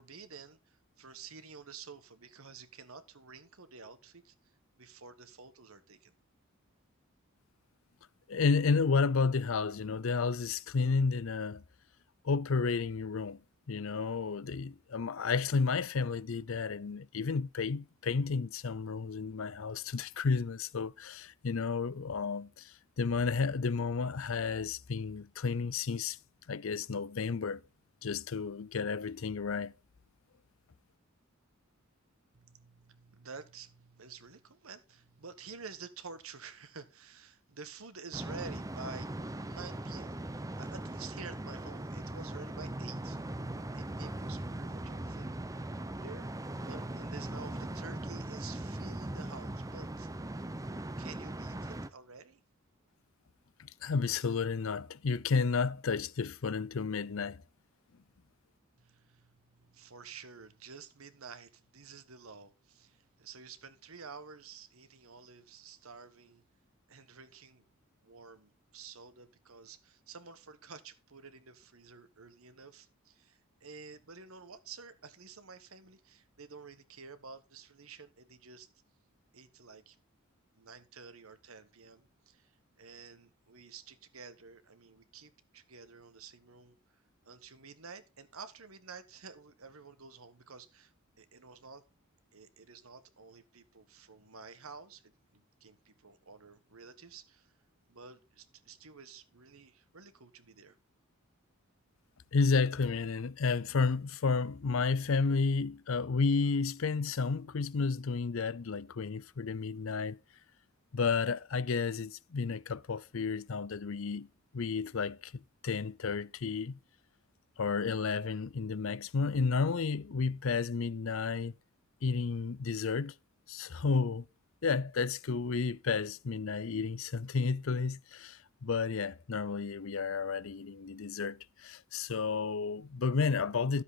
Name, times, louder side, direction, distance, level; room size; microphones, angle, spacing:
voice 1, 0.0-4.3 4.8-6.1 32.3-39.1 39.4-40.2 40.6-43.2 43.7-45.3 46.0-50.1 51.0-52.4 58.8-66.4 66.9-67.7 68.0-78.7 79.3-80.0 80.6-82.5 82.8-86.8 87.2-90.9 91.2-91.8 92.3-97.5 97.9-100.7, right 5 dB, 75° right, 1.4 m, -50 dB
voice 2, 8.3-11.6 12.2-13.4 13.7-26.2 26.5-27.6 28.0-29.7 53.6-57.4 102.3-110.2 110.9-114.3 114.5-115.3 115.6-116.8 117.6-121.5 122.0-123.1 123.5-124.2 124.6-133.8, left 4 dB, 65° left, 0.6 m, -32 dB
sound 1, 38.1-51.9, right 1 dB, 15° right, 0.7 m, -40 dB
13.0 x 7.8 x 4.1 m
head